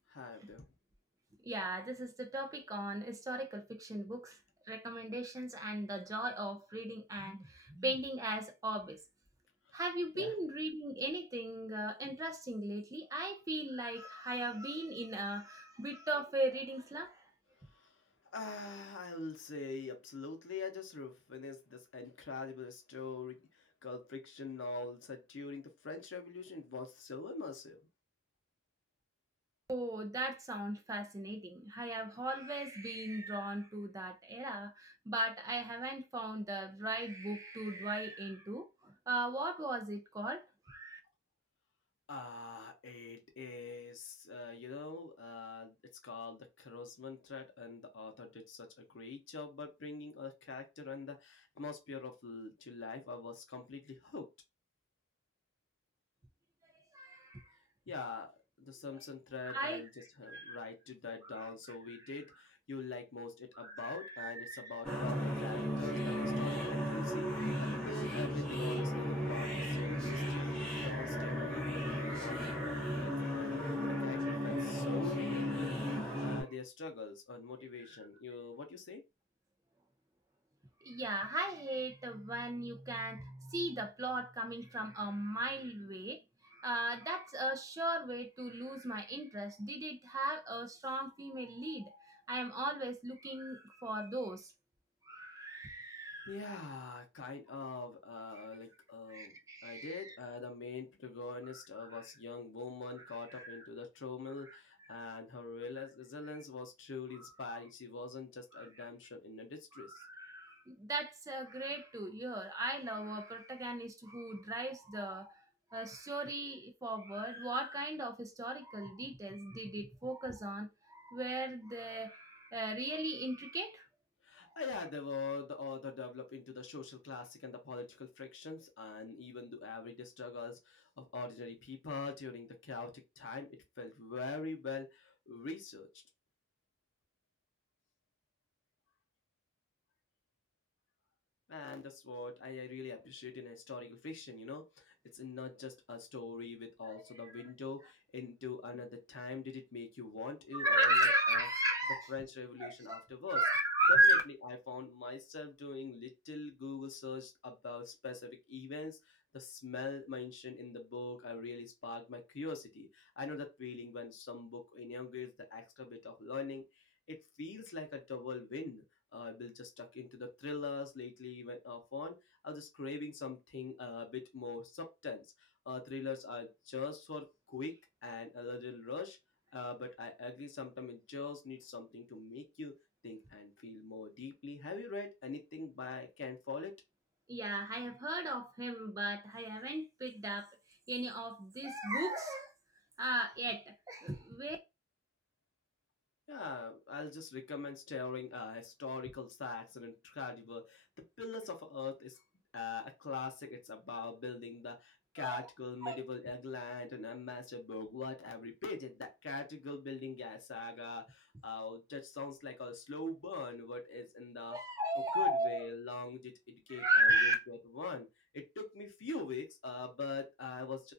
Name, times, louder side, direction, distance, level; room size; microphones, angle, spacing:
voice 1, 0.1-0.7 10.2-10.3 17.8-17.9 18.3-27.8 42.1-45.8 46.0-54.3 57.9-58.3 58.6-59.9 60.2-75.7 76.2-79.0 96.3-99.3 99.6-110.1 124.2-132.9 133.2-135.9 141.5-151.5 152.1-153.4 153.9-166.6 167.1-168.8 169.1-172.2 172.4-177.7 178.0-179.2 179.5-182.7 183.0-186.7 196.3-200.9 201.2-202.2 202.5-214.6 214.9-218.1 218.3-220.9, left 4 dB, 90° left, 0.7 m, -44 dB
voice 2, 1.4-4.4 4.7-9.0 9.7-17.2 29.7-41.0 56.9-57.5 59.4-59.8 60.3-60.6 61.2-61.5 63.6-64.9 69.4-70.4 71.8-73.0 74.1-74.7 76.1-76.4 80.8-86.2 86.5-94.5 95.1-96.3 99.1-100.2 101.8-102.0 103.3-103.7 104.9-105.0 108.5-108.7 109.7-115.4 115.7-123.9 146.8-147.0 147.3-147.4 150.5-152.1 152.6-153.0 153.3-154.2 187.3-190.6 190.9-192.5 193.0-194.6 205.2-205.4 205.8-206.0 214.5-215.7 216.7-217.3, right 1 dB, 20° right, 0.4 m, -37 dB
sound 1, 64.8-76.4, equal, 5° left, 0.9 m, -36 dB
2.4 x 2.4 x 2.5 m
head